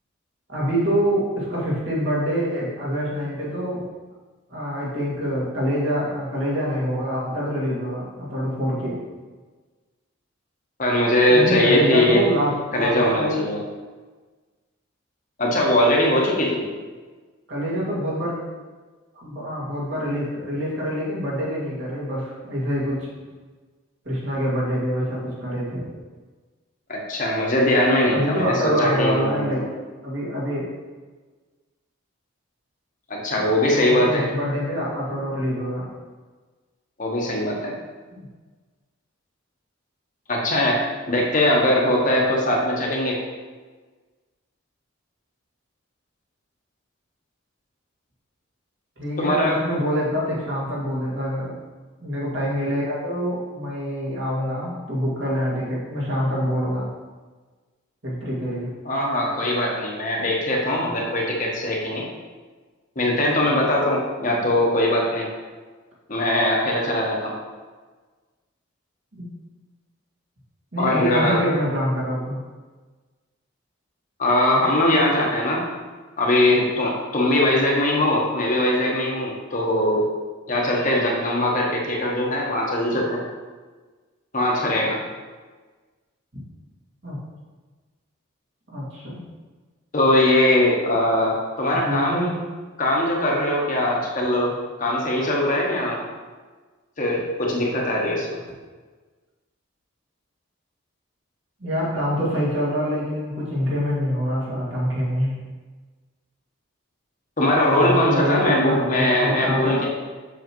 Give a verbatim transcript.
अभी तो उसका फिफ्टीन बर्थडे अगस्त नाइन पे, तो आई थिंक कलेजा कलेजा नहीं होगा, अतड़ रिलीज होगा, अतड़ फोर के। पर मुझे नहीं, चाहिए कलेजा तो थी, लास्ट कलेजा लास्ट होना में। चाहिए। अच्छा, वो ऑलरेडी हो चुकी थी। कलेजा तो बहुत बार, हाँ, बहुत बार रिलीज रिलीज करे, लेकिन बर्थडे पे नहीं करे, बस ऐसा ही कुछ, कृष्णा के बर्थडे पे वैसा कुछ करे थे। अच्छा, मुझे ध्यान में नहीं अभी था, तो मैंने सोचा अक्टूबर में कि वाला है, लाइक अभी अभी अच्छा, वो भी सही बात है। नेक्स्ट बर्थडे पे अतड़ रिलीज होगा। वो भी सही बात है। अच्छा है, देखते हैं, अगर होता है तो साथ में चलेंगे। ठीक है, तुम्हारा रात में बोल देता, फिर शाम तक बोल देता, अगर मेरे को टाइम मिलेगा तो मैं आऊँगा, तो बुक कर लेना टिकट, मैं शाम तक बोलूँगा फिर थ्री के लिए। हाँ हाँ, कोई बात नहीं, मैं देख लेता हूँ अगर कोई टिकट्स है कि नहीं। मिलते हैं तो मैं बताता हूँ, या तो कोई बात नहीं, मैं अकेले चला जाता हूँ। नहीं, अकेले और कौन सा ट्रिप में प्लान कर रहा था? अ, हम लोग यहाँ जाते हैं ना, अभी तुम तुम भी वाइजैक में ही हो, मैं भी वाइजैक में ही हूँ, तो यहाँ चलते हैं, जगदम्बा करके थिएटर जो है वहाँ चल चलते हैं, वहाँ अच्छा रहेगा। अ- अच्छा। तो ये अ, तो तुम्हारा ठीक है। काम काम जो कर रहे हो क्या आजकल, काम सही चल रहा है या फिर कुछ दिक्कत आ रही है उसमें? यार काम तो सही चल रहा, लेकिन कुछ इंक्रीमेंट नहीं हो रहा साला तनख्वाह में। तुम्हारा रोल कौन सा था? मैं भू- मैं मैं मैं काम भूल कर, गया।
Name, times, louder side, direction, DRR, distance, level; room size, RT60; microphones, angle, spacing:
voice 1, 0.5-3.8 4.5-9.0 11.3-13.5 17.5-18.5 19.1-23.1 24.0-25.9 28.1-29.7 30.0-30.7 33.7-35.9 38.1-38.3 49.0-51.5 52.0-56.9 58.0-58.7 69.1-69.3 70.7-72.4 87.0-87.2 88.7-89.2 91.8-92.4 101.6-105.4 107.8-109.9, equal, 60° right, -6 dB, 2.3 m, -25 dB
voice 2, 10.8-12.2 12.7-13.6 15.4-16.6 26.9-29.7 33.1-34.2 37.0-37.7 40.3-40.8 41.1-43.2 49.2-49.6 58.8-62.1 63.0-65.3 66.1-67.3 70.8-71.4 74.2-75.6 76.2-80.1 80.5-83.2 84.3-85.0 89.9-92.4 92.8-96.0 97.0-98.3 107.4-109.9, left 1 dB, 40° left, -2 dB, 1.2 m, -21 dB
7.4 x 6.1 x 3.1 m, 1.4 s
head